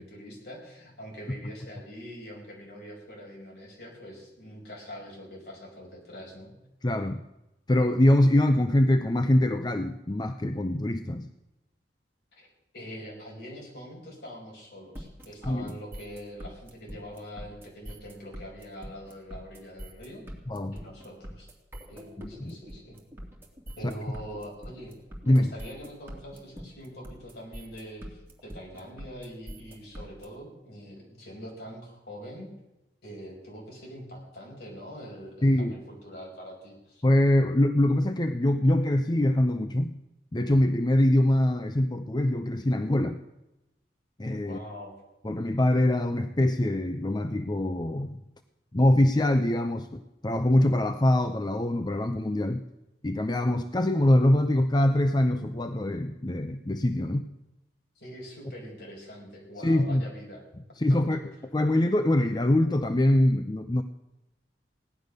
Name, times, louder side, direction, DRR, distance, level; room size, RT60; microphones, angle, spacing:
voice 1, 0.0-6.5 12.4-12.5 12.7-20.3 20.7-21.5 21.9-23.0 23.8-24.9 25.3-32.5 33.0-37.0 44.4-44.9 58.0-60.4 60.9-61.2, equal, 65° left, -1 dB, 5.7 m, -43 dB
voice 2, 6.8-7.2 7.7-11.3 15.4-15.7 20.5-20.8 22.2-22.5 25.3-25.5 35.4-35.8 37.0-39.9 40.3-43.2 44.2-44.6 45.2-48.2 48.7-52.7 53.0-57.2 59.6-60.0 60.8-61.2 61.5-63.8, left 1 dB, 25° left, 8 dB, 0.6 m, -24 dB
sound 1, 15.0-30.3, equal, 15° right, 2.9 m, -43 dB
17.0 x 11.5 x 6.6 m, 0.94 s
head